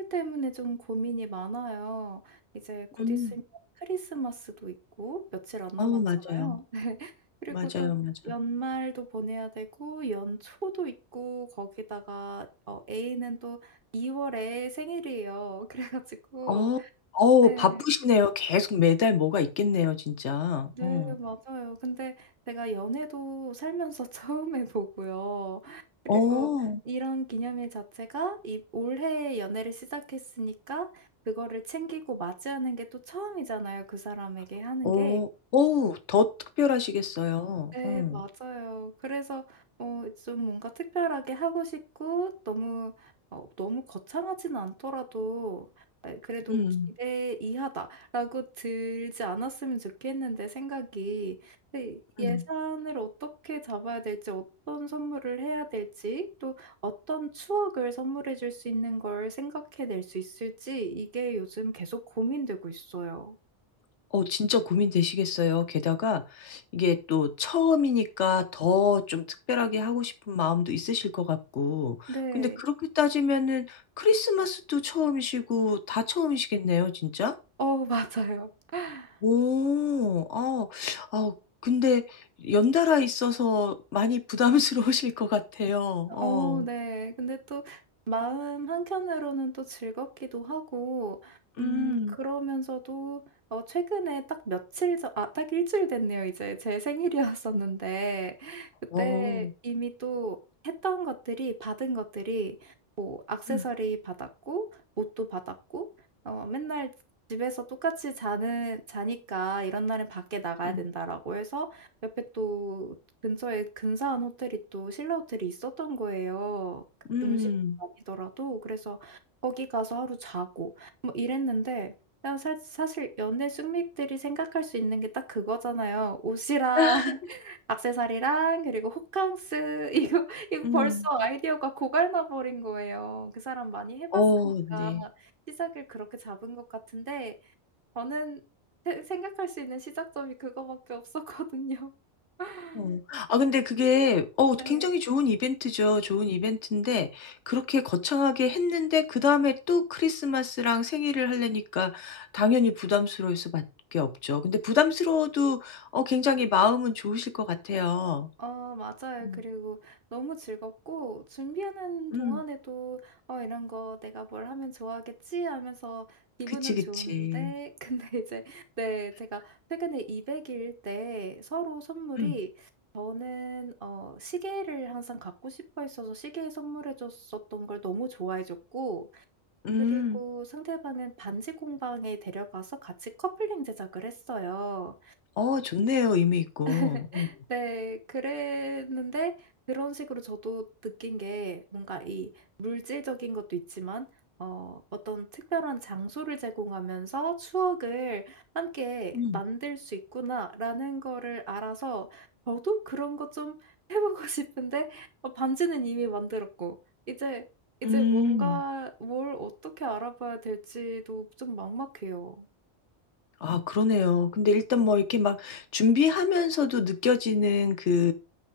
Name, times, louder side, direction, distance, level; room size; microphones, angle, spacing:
voice 1, 0.0-2.4 2.7-3.4 3.8-7.1 7.4-7.9 8.2-16.9 17.4-17.8 20.7-25.8 26.1-26.5 26.9-35.2 37.7-41.7 42.0-45.7 46.0-46.6 47.0-53.1 53.4-63.4 72.1-72.6 77.6-79.2 86.1-87.8 88.1-93.2 93.5-98.7 99.0-100.4 100.6-104.7 105.0-105.9 106.2-106.9 107.3-113.0 113.2-116.8 117.2-117.5 117.8-121.9 122.2-135.1 135.6-136.6 136.9-137.3 138.0-138.4 138.9-141.9 142.4-143.0 144.6-144.9 158.4-166.1 166.4-172.5 172.9-179.2 179.8-185.1 186.7-189.3 189.7-192.3 192.6-194.0 194.4-203.5 203.9-206.8 207.1-207.4 207.9-212.5, right 3 dB, 55° right, 1.3 m, -33 dB
voice 2, 3.0-3.4 5.8-6.6 7.5-8.1 16.5-16.8 17.1-21.2 26.1-26.8 34.8-36.3 36.6-38.2 46.5-46.9 52.2-52.4 64.1-77.3 79.2-81.3 81.6-86.6 91.6-92.1 97.5-97.6 98.9-99.5 103.5-103.6 110.6-110.8 117.1-117.8 126.8-127.1 130.6-131.0 134.1-135.0 142.7-153.6 153.9-158.3 159.2-159.4 162.1-162.4 166.5-167.5 172.2-172.4 179.6-180.2 185.4-187.3 199.1-199.4 207.8-208.6 213.4-218.1, left 6 dB, 90° left, 1.3 m, -26 dB
9.2 x 5.5 x 4.7 m
omnidirectional pair, 1.1 m